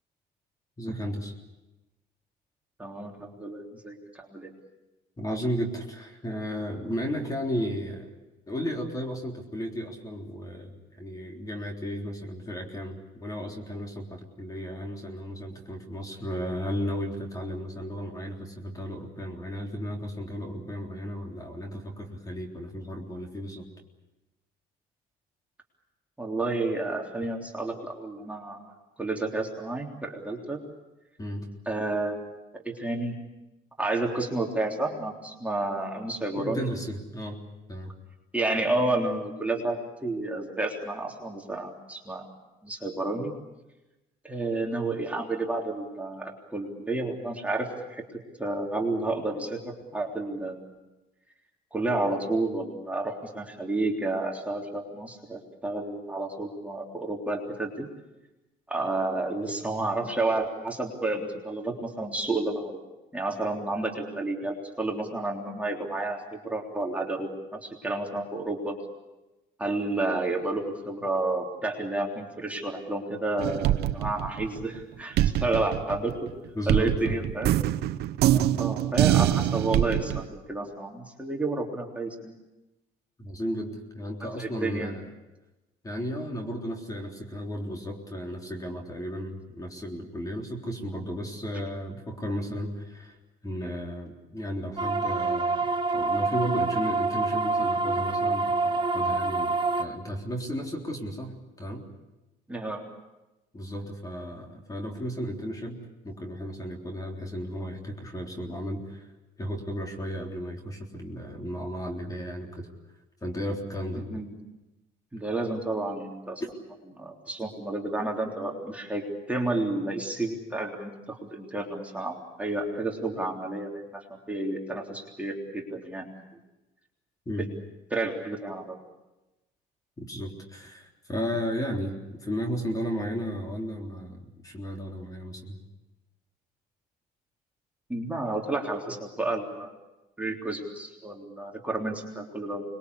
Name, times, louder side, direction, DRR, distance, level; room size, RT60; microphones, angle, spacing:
voice 1, 0.8-1.3 5.2-8.1 8.5-23.6 31.2-31.5 36.3-37.4 37.7-37.9 76.6-77.2 78.3-78.5 83.2-85.1 85.8-93.2 93.4-101.8 103.5-109.1 109.4-112.7 113.2-114.1 116.4-116.5 127.3-127.5 130.0-135.6, equal, 20° left, 2 dB, 3.7 m, -34 dB
voice 2, 2.8-4.5 26.2-30.6 31.7-32.2 32.5-33.1 33.8-36.7 38.3-42.3 42.6-43.3 44.2-48.0 48.4-50.7 51.7-57.9 58.7-62.8 63.1-68.7 69.6-76.3 76.7-77.5 78.6-82.3 84.2-84.9 102.5-102.8 114.0-114.3 115.1-116.4 117.0-126.1 127.9-128.8 137.9-139.7 140.2-142.6, right 2 dB, 10° right, 0 dB, 3.5 m, -31 dB
sound 1, 73.4-74.8 75.2-80.3, right 13 dB, 75° right, 0.9 m, -24 dB
sound 2, 94.8-99.8, right 3 dB, 30° right, 1.5 m, -26 dB
26.0 x 22.0 x 8.3 m, 1.0 s
cardioid pair, 110°, 17 cm